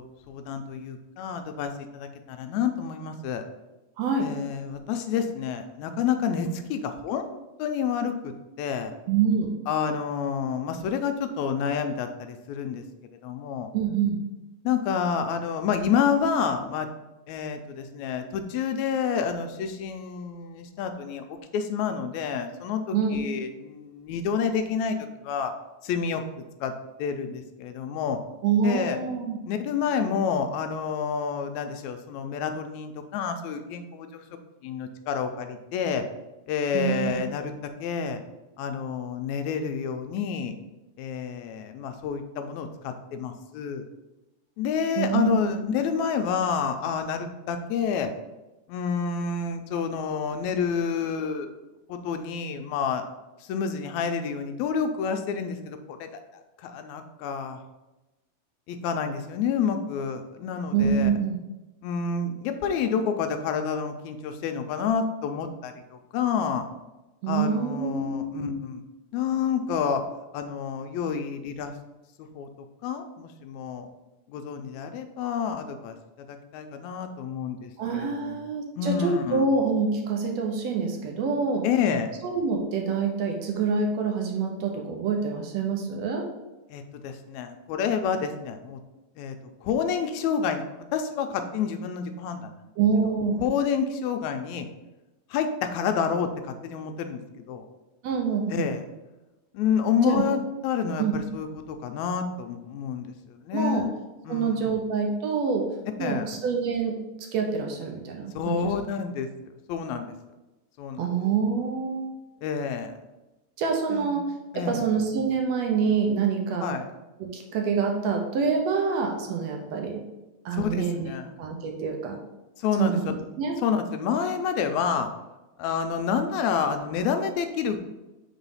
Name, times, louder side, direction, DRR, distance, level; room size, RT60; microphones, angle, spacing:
voice 1, 0.0-3.4 4.2-8.9 9.7-12.8 13.2-13.7 14.6-16.9 17.3-25.5 25.8-26.2 26.6-26.7 27.0-28.2 28.6-29.0 29.5-34.2 34.6-36.0 36.5-37.5 37.8-38.2 38.6-40.5 41.0-43.8 44.6-48.1 48.7-51.5 51.9-53.1 53.4-57.6 58.7-61.1 61.8-66.7 67.3-68.8 69.1-70.0 70.3-71.7 72.2-72.5 72.8-73.9 74.3-78.4 78.8-79.5 81.6-82.1 86.7-88.8 89.2-89.4 89.6-92.5 93.0-93.1 93.4-94.7 95.3-97.7 98.5-98.8 99.5-103.9 104.2-104.8 106.0-106.3 108.3-110.1 110.8-111.1 112.4-113.0 113.9-114.2 114.5-114.9 116.6-116.9 120.5-121.3 122.6-123.1 123.6-125.1 125.6-127.8, left 6 dB, 80° left, 7 dB, 1.8 m, -29 dB
voice 2, 4.0-4.3 9.1-9.5 13.7-14.2 22.9-23.2 28.4-29.4 36.7-37.2 45.0-45.5 60.7-61.4 67.2-68.6 77.8-81.7 82.2-86.3 92.8-93.4 98.0-98.7 100.1-100.2 101.0-101.1 103.5-103.8 104.3-105.6 106.0-107.0 107.3-108.7 111.0-112.1 113.6-114.2 114.5-116.7 117.2-120.0 120.5-121.0 121.4-122.2 122.8-123.5, right 5 dB, 75° right, 1 dB, 1.8 m, -26 dB
4.8 x 4.0 x 5.4 m, 1.0 s
omnidirectional pair, 3.3 m